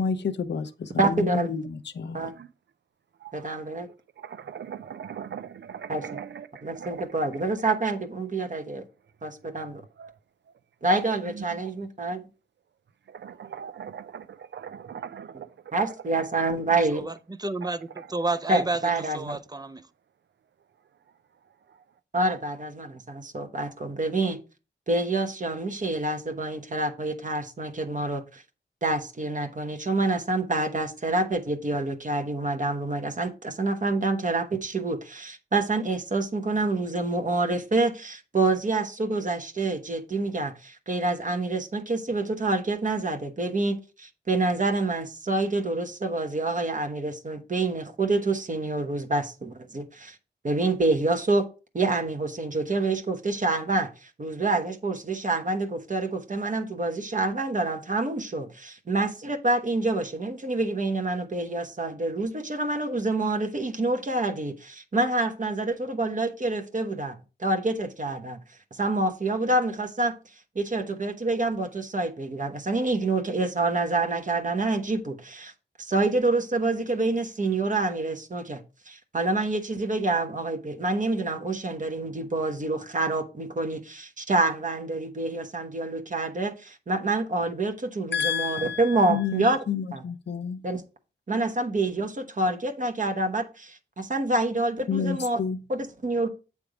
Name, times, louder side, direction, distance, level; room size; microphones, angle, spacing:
voice 1, 0.0-2.2 88.1-90.6 94.9-95.6, left 6 dB, 70° left, 0.6 m, -29 dB
voice 2, 1.0-1.5 2.1-2.3 3.3-3.9 5.9-6.2 6.6-8.8 9.2-9.8 10.8-12.3 15.7-17.1 18.5-19.4 22.1-24.4 24.9-28.4 28.8-50.2 50.4-51.5 51.7-68.4 68.7-70.1 70.5-75.5 75.8-78.6 78.9-89.6 89.9-90.0 90.6-90.8 91.3-95.4 95.7-96.3, right 2 dB, 45° right, 1.1 m, -27 dB
voice 3, 4.2-7.0 9.6-9.7 10.0-10.1 11.5-11.6 13.1-15.5, right 8 dB, 75° right, 0.5 m, -40 dB
voice 4, 17.4-18.8 19.1-19.8, right 2 dB, 20° right, 0.5 m, -30 dB
8.0 x 3.5 x 4.9 m
wide cardioid pair, 90°, 19 cm